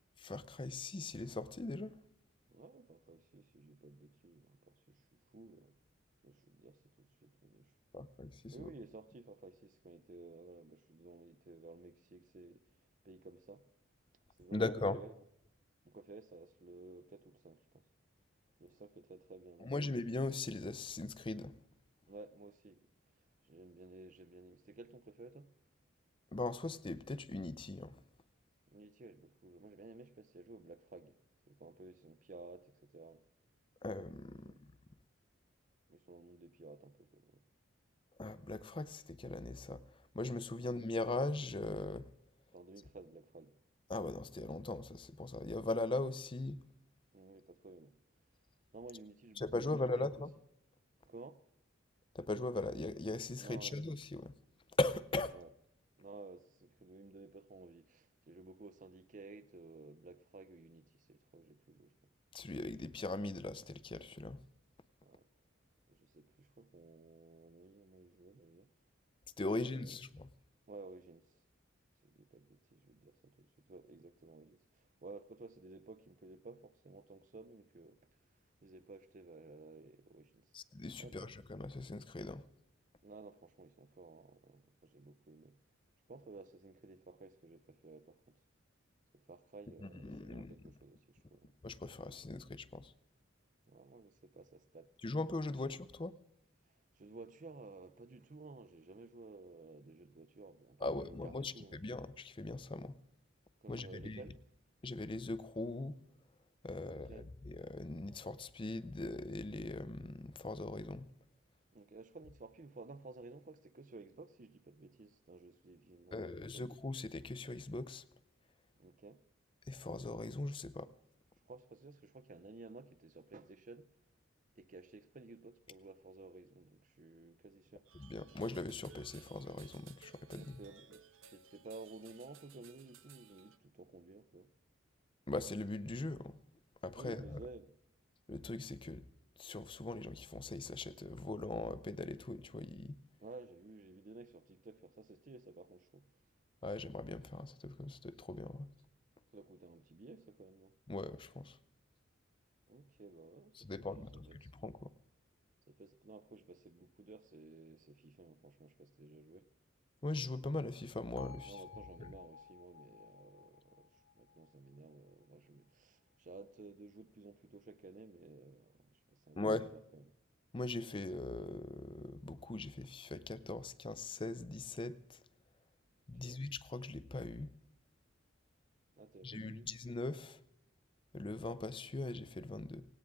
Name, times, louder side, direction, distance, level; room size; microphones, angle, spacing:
voice 1, 0.2-2.0 7.9-8.7 14.5-15.0 19.6-21.5 26.3-28.0 33.8-34.5 38.2-42.1 43.9-46.6 49.4-50.3 52.1-54.3 54.8-55.3 62.3-64.4 69.4-70.3 80.5-82.4 89.8-90.5 91.6-92.9 95.0-96.1 100.8-103.0 103.7-104.2 104.8-106.0 106.6-111.1 116.1-118.0 119.7-120.9 127.9-130.6 135.3-136.4 136.8-137.4 138.3-139.0 139.4-143.0 146.6-148.7 150.9-151.6 153.6-154.9 160.0-161.6 169.4-169.7 170.5-175.2 176.1-177.5 179.2-180.4 181.1-182.9, left 2 dB, 25° left, 0.5 m, -40 dB
voice 2, 2.5-5.7 6.2-7.7 8.5-12.6 13.0-13.7 14.4-15.1 15.8-17.9 18.6-19.9 22.1-22.9 23.4-25.5 28.7-31.2 31.5-33.2 34.3-34.6 35.9-37.4 40.6-40.7 42.5-43.6 47.1-47.9 48.7-50.1 51.1-51.4 53.4-53.8 55.3-55.5 56.0-61.9 65.0-65.3 65.9-68.7 69.6-69.9 70.7-71.4 72.0-78.0 78.6-80.4 81.0-81.3 83.0-85.6 86.1-88.4 89.1-91.5 93.7-94.9 95.6-95.7 96.9-101.8 103.6-104.4 106.9-107.3 111.7-116.6 118.8-119.2 121.5-123.9 124.6-127.9 130.3-134.5 136.9-137.7 143.2-146.1 149.3-150.8 152.7-154.5 155.7-159.5 161.4-170.0 176.2-176.4 179.0-179.7, right 3 dB, 40° right, 0.5 m, -55 dB
sound 1, 127.9-133.6, right 7 dB, 80° right, 0.7 m, -60 dB
Bell, 161.2-165.2, left 7 dB, 85° left, 0.5 m, -55 dB
18.5 x 17.0 x 3.6 m
head